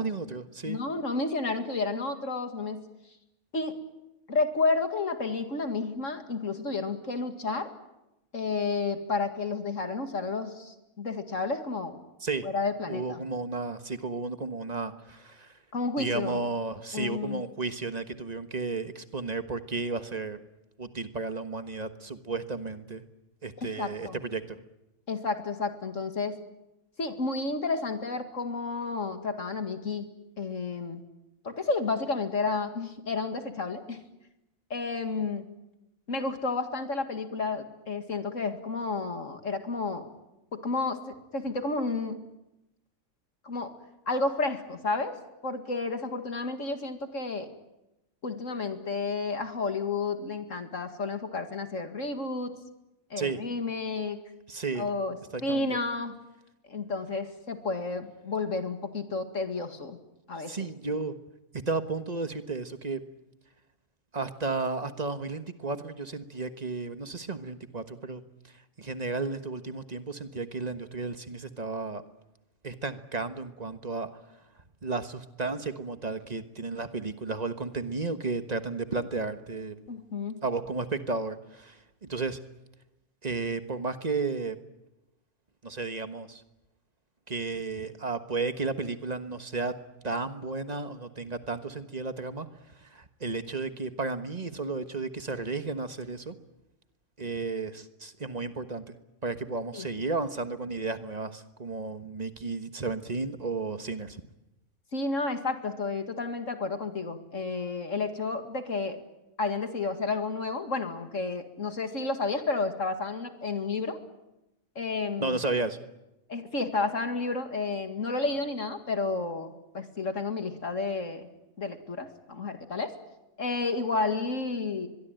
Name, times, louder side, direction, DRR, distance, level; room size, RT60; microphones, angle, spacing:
voice 1, 0.0-0.8 12.2-12.5 12.9-15.6 16.0-20.4 20.8-23.0 23.4-24.6 53.2-53.4 54.5-54.9 55.3-55.8 60.5-61.2 61.5-63.0 64.1-72.0 72.6-74.1 74.8-79.8 80.4-82.4 83.2-84.6 85.6-86.4 87.3-89.7 90.0-92.5 92.8-96.3 97.2-98.9 99.2-104.2 115.2-115.8, right 3 dB, 30° right, 9 dB, 1.3 m, -33 dB
voice 2, 0.7-2.8 3.5-3.7 4.3-7.7 8.3-12.0 12.4-13.2 15.7-16.4 16.9-17.4 23.6-24.2 25.1-26.3 27.0-30.1 30.4-31.0 31.4-34.0 34.7-35.5 36.1-40.1 40.5-41.0 41.3-42.2 43.4-43.7 44.1-45.1 45.4-47.5 48.2-52.5 53.1-54.2 54.8-55.2 55.4-56.2 56.7-60.0 60.3-60.7 79.9-80.3 99.7-99.9 104.9-109.0 109.4-114.0 114.8-115.4 116.3-121.3 121.6-122.9 123.4-124.9, left 3 dB, 60° left, 7 dB, 2.5 m, -31 dB
23.5 x 22.5 x 9.1 m, 0.93 s
omnidirectional pair, 1.5 m